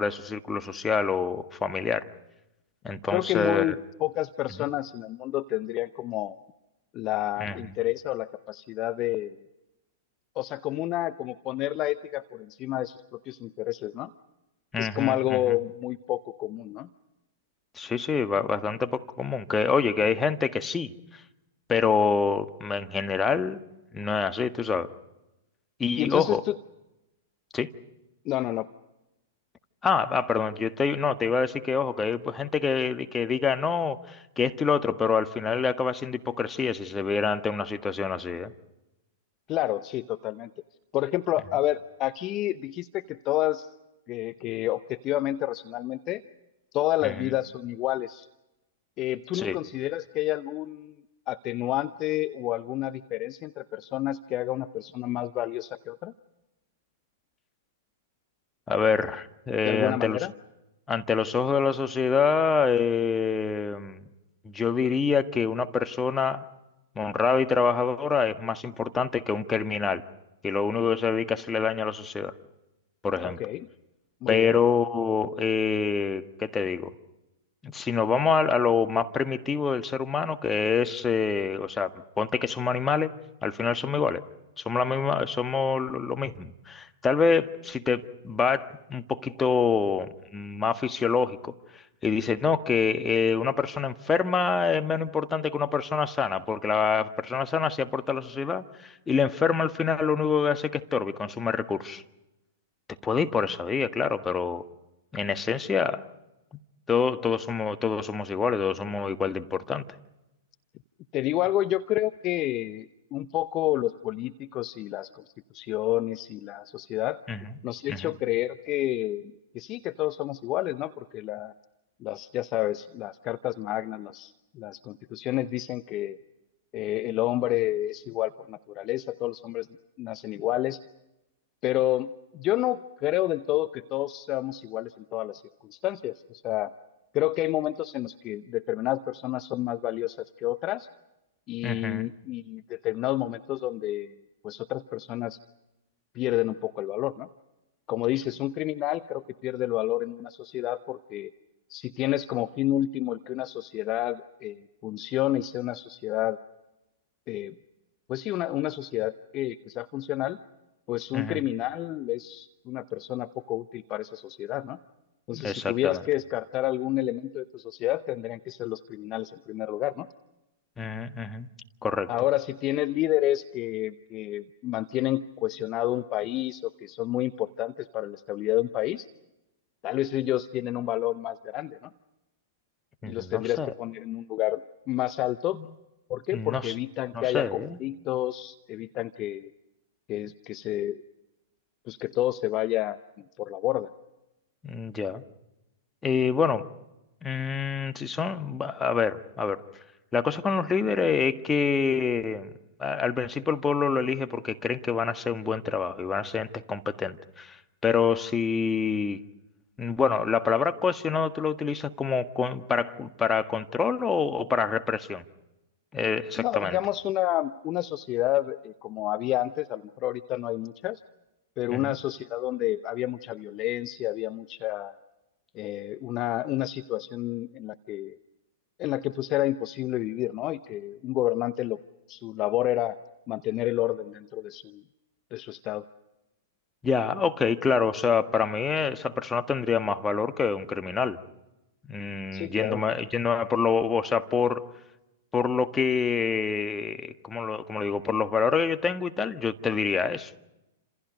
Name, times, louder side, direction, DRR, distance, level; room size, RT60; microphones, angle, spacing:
voice 1, 0.0-2.1 2.8-3.7 7.4-7.6 14.7-15.4 17.8-20.9 21.7-23.6 23.9-24.9 25.8-26.4 27.5-27.7 29.8-38.5 47.0-47.3 49.3-49.5 58.7-60.2 60.9-64.0 64.4-66.4 66.9-70.0 70.4-72.3 73.0-73.4 74.3-76.9 77.6-83.1 83.4-84.2 84.6-91.5 92.0-102.0 103.0-104.6 105.1-106.0 106.9-109.8 117.3-117.5 117.9-118.1 141.6-142.1 161.1-161.4 165.3-166.0 170.8-171.5 171.8-172.1 183.0-183.7 186.3-186.7 187.1-187.8 194.6-195.2 196.0-196.6 197.2-199.6 200.1-202.5 202.8-207.6 207.8-209.2 209.8-215.2 215.9-216.8 221.7-222.0 236.8-241.2 241.9-244.6 245.3-250.3, left 6 dB, 15° left, 7 dB, 1.6 m, -26 dB
voice 2, 3.1-6.4 6.9-9.4 10.4-14.1 14.8-16.9 26.0-26.6 28.2-28.7 39.5-40.5 40.9-43.7 44.1-46.2 46.7-48.3 49.0-50.9 51.3-56.1 59.6-60.3 73.2-73.7 74.2-74.5 111.1-115.2 115.5-117.2 117.6-121.5 122.0-126.2 126.7-129.7 130.0-130.8 131.6-136.7 137.1-140.9 141.5-144.1 144.4-145.4 146.1-147.3 147.9-151.3 151.7-156.4 157.3-157.6 158.1-160.4 160.9-164.8 165.3-170.1 172.1-179.1 179.8-181.9 183.1-185.6 186.1-189.5 190.1-191.0 191.9-193.0 193.4-193.9 216.4-221.0 221.6-225.0 225.5-228.2 228.8-231.8 232.1-233.0 233.3-234.8 235.3-235.9 242.3-242.8, left 15 dB, 35° left, 11 dB, 0.9 m, -29 dB
29.5 x 27.5 x 5.3 m, 0.95 s
figure-of-eight pair, 105°, 0 cm